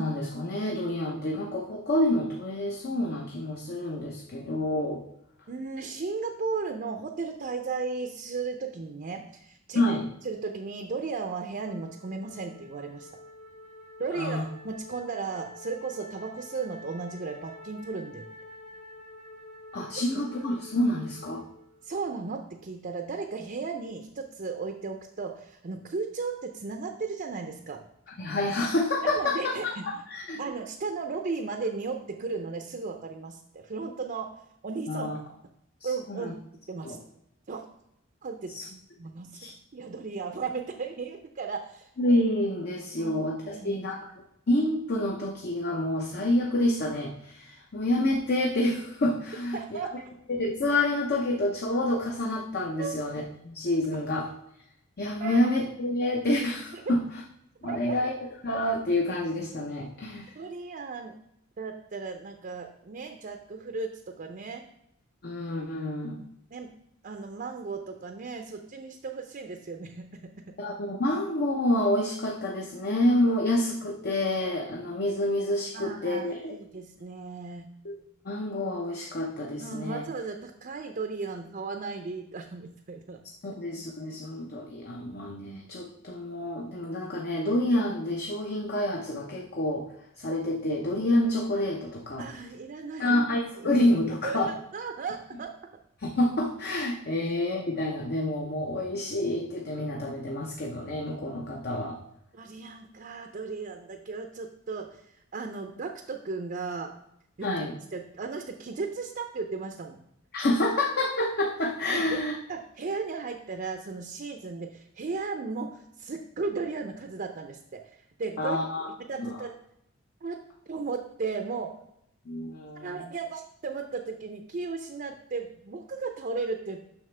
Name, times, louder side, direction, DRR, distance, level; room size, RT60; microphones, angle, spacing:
voice 1, 0.0-5.0 9.7-10.0 14.1-14.4 19.7-21.4 28.2-29.6 29.8-30.4 34.9-35.2 35.8-36.3 36.8-37.0 38.5-38.7 39.3-39.5 42.0-44.1 44.5-50.0 50.3-54.3 55.0-57.0 57.6-58.1 58.4-60.3 65.2-66.2 70.6-76.5 77.8-78.0 78.2-80.0 83.4-89.8 90.2-92.3 93.0-94.5 96.0-102.0 107.4-107.7 110.3-112.3 118.4-118.9 119.2-119.4 122.3-122.9, left 1 dB, 50° left, 0 dB, 0.8 m, -28 dB
voice 2, 5.5-9.8 10.2-13.1 14.0-18.2 21.8-27.8 29.0-29.9 30.4-35.1 35.8-36.4 36.7-37.0 37.5-37.6 38.2-38.6 39.0-41.9 43.0-43.2 43.4-43.8 49.5-49.9 52.8-53.0 55.2-55.5 56.7-56.8 57.6-58.0 60.4-61.1 61.6-64.6 66.5-66.7 67.0-70.6 75.7-77.7 79.6-83.2 83.5-83.6 92.2-93.2 93.6-93.7 94.2-95.5 102.3-105.0 105.3-106.9 107.4-107.5 107.9-110.0 111.9-112.2 112.5-118.6 119.1-119.5 120.2-120.4 120.7-121.8 122.8-126.8, right 4 dB, 45° right, 4 dB, 0.5 m, -35 dB
Wind instrument woodwind instrument, 11.6-22.0, left 1 dB, 30° left, 1.0 m, -48 dB
7.2 x 5.9 x 3.3 m, 0.77 s
head